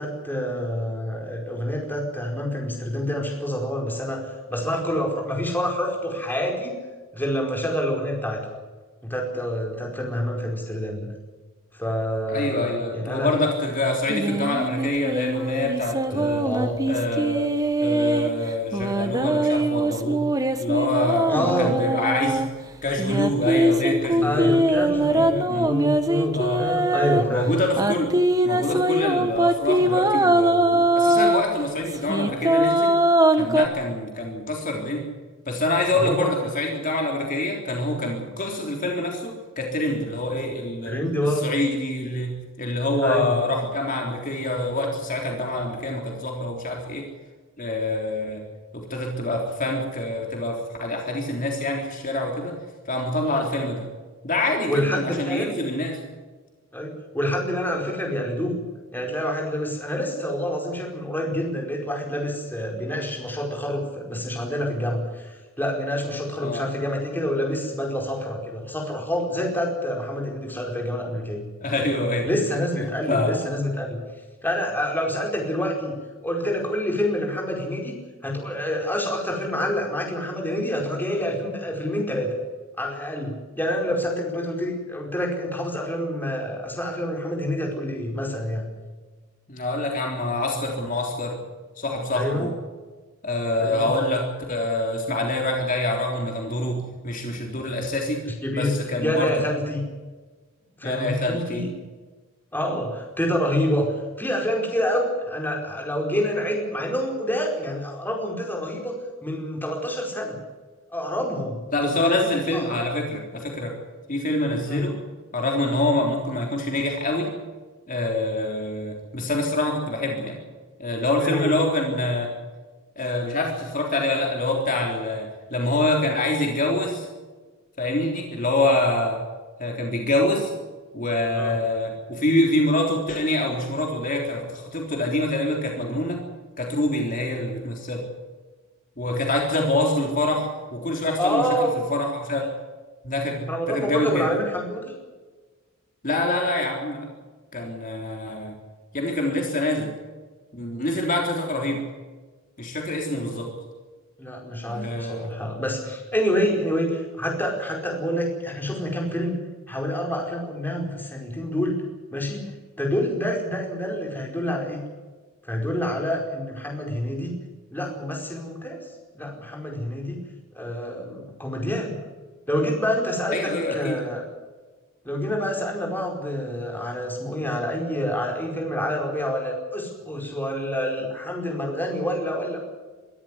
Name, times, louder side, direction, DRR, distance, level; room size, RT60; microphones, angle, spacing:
voice 1, 0.0-6.8 7.1-8.5 9.0-11.1 11.7-13.3 16.1-16.8 21.3-21.8 24.2-27.5 36.0-36.3 40.8-41.5 43.0-43.3 54.7-55.6 56.7-58.6 58.9-71.4 72.2-74.0 74.4-75.9 76.2-77.9 78.2-82.3 82.8-88.7 92.1-92.5 93.6-93.9 98.2-98.7 99.0-99.8 100.8-101.7 102.5-109.0 109.2-110.4 110.9-112.8 114.7-114.9 121.2-121.6 131.3-131.6 139.0-139.2 141.2-141.7 143.5-144.8 154.2-159.4 159.7-161.8 162.1-162.5 162.8-164.8 165.5-167.4 167.7-168.8 169.1-170.2 170.5-172.0 172.5-174.2 175.0-182.6, equal, 10° left, 0 dB, 4.8 m, -27 dB
voice 2, 12.3-16.5 16.9-17.5 17.8-20.3 20.6-22.4 22.8-24.5 25.1-25.7 26.3-26.7 27.2-28.1 28.4-32.9 33.4-35.0 35.5-47.1 47.6-48.4 48.7-52.5 52.9-53.9 54.2-56.0 66.4-66.6 71.6-72.3 73.1-73.3 89.5-91.4 91.8-92.5 93.2-98.2 98.5-99.3 100.8-101.6 111.7-113.7 114.1-114.9 115.3-117.3 117.9-120.4 120.8-122.3 123.0-127.1 127.8-129.2 129.6-130.5 130.9-136.2 136.6-138.0 139.0-141.4 141.9-142.5 143.0-144.3 146.0-147.1 147.5-148.5 148.9-149.9 150.5-151.8 152.6-153.5 154.7-155.3 173.3-173.9, left 1 dB, 40° left, 1 dB, 3.6 m, -25 dB
sound 1, 14.1-18.3 18.7-22.5 23.0-27.2 27.8-31.4 31.9-33.7, right 1 dB, 15° right, 1.4 m, -22 dB
24.0 x 13.5 x 9.8 m, 1.3 s
head